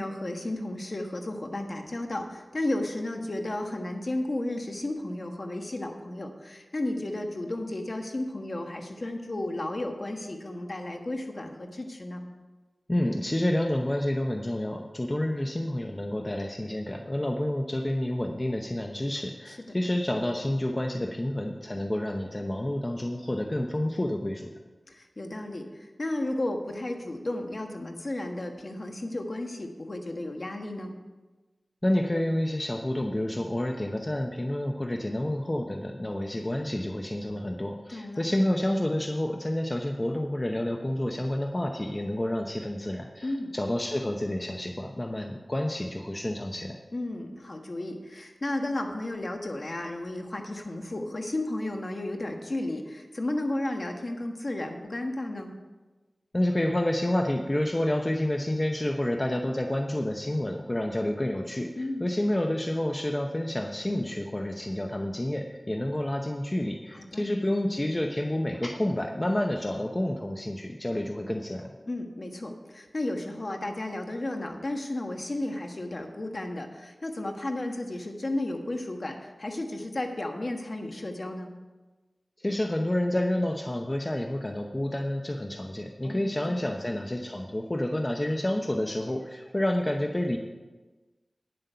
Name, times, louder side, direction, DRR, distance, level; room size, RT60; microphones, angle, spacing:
voice 1, 0.0-12.3 19.7-19.8 24.9-30.9 37.9-38.2 43.2-43.6 46.9-55.5 61.7-62.0 66.9-67.2 71.9-81.5 86.0-86.7, left 1 dB, 55° left, 4 dB, 1.3 m, -33 dB
voice 2, 12.9-24.5 31.8-46.8 56.3-71.7 82.4-90.4, left 1 dB, 25° left, 2 dB, 0.8 m, -29 dB
9.8 x 7.8 x 5.6 m, 1.2 s
wide cardioid pair, 60°, 0 cm